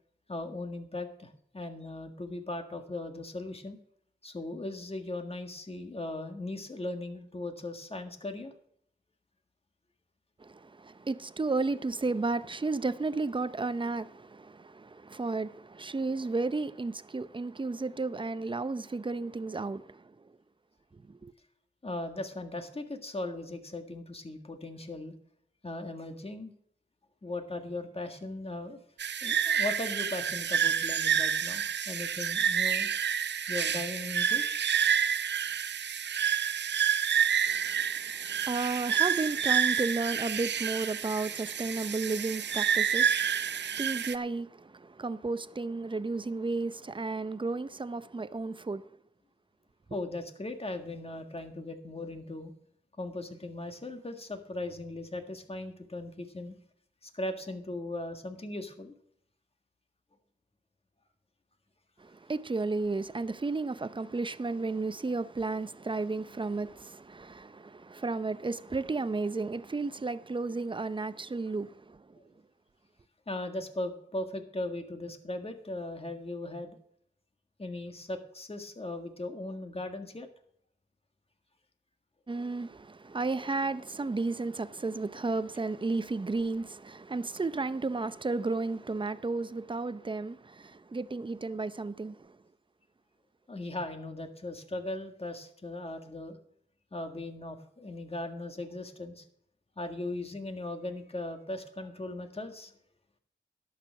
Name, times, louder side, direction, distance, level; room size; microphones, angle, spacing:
voice 1, 0.3-3.8 4.2-8.5 21.8-25.1 25.6-26.5 27.2-28.8 29.2-32.9 33.5-34.4 49.9-52.5 53.0-56.5 57.0-58.9 73.3-76.8 77.6-80.3 93.5-96.4 96.9-99.2 99.8-102.7, left 2 dB, 30° left, 1.7 m, -38 dB
voice 2, 10.4-20.2 20.9-21.3 37.5-48.9 62.0-72.2 82.3-92.4, right 3 dB, 25° right, 0.6 m, -33 dB
sound 1, 29.0-44.1, right 8 dB, 70° right, 0.5 m, -29 dB
11.5 x 6.7 x 7.1 m
cardioid pair, 60°, 19 cm